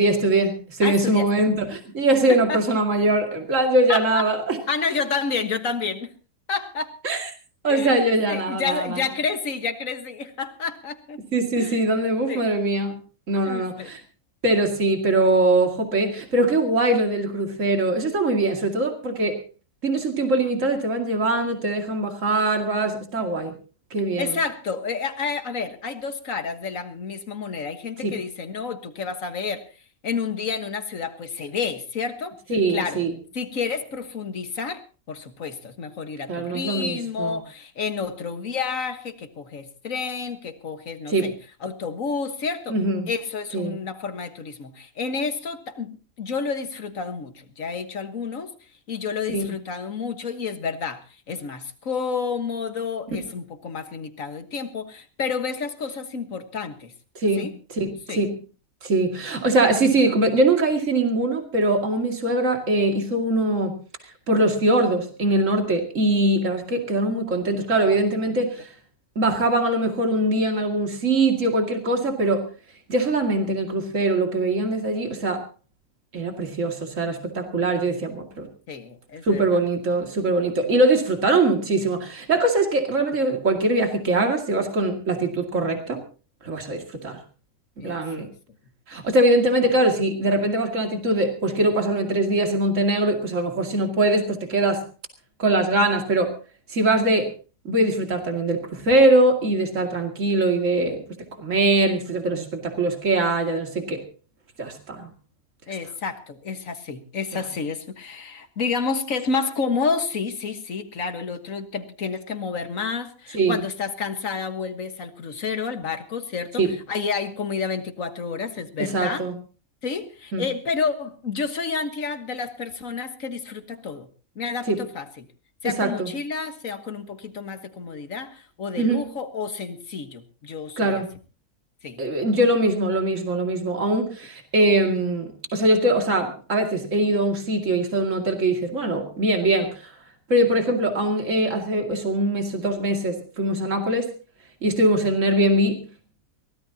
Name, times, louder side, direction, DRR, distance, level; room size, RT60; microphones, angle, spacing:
voice 1, 0.0-4.6 7.0-7.3 7.6-9.0 11.3-13.0 13.3-14.0 14.4-19.4 19.8-23.5 23.9-24.3 28.0-28.2 32.5-33.1 36.3-37.4 41.1-41.3 42.7-43.1 43.5-43.8 49.3-49.5 57.2-58.3 58.8-63.7 64.0-68.7 69.2-72.5 72.9-75.4 76.1-78.5 79.2-86.0 86.4-87.2 87.8-88.3 88.9-94.9 95.4-96.3 96.7-97.3 97.6-101.0 101.4-104.0 104.6-105.1 113.3-113.6 116.6-116.7 118.8-119.3 120.3-120.5 124.7-124.8 125.6-126.1 128.8-129.1 130.8-131.1 132.0-139.9 140.3-144.1 144.6-145.9, right 2 dB, 60° right, 3 dB, 2.8 m, -22 dB
voice 2, 0.8-1.3 2.3-2.6 3.9-4.2 4.7-6.1 6.5-6.9 7.6-11.2 11.6-11.8 12.3-12.5 13.4-13.9 24.2-29.6 30.0-32.3 32.7-33.0 33.3-34.8 35.1-41.3 41.6-42.7 43.1-48.5 48.9-56.9 57.4-57.5 58.1-58.3 67.7-68.5 78.7-79.4 87.8-88.3 105.7-119.3 119.8-124.1 124.4-125.3 125.6-131.0 131.8-132.0, left 5 dB, 70° left, 8 dB, 1.9 m, -30 dB
23.0 x 17.0 x 2.9 m, 0.36 s
omnidirectional pair, 1.5 m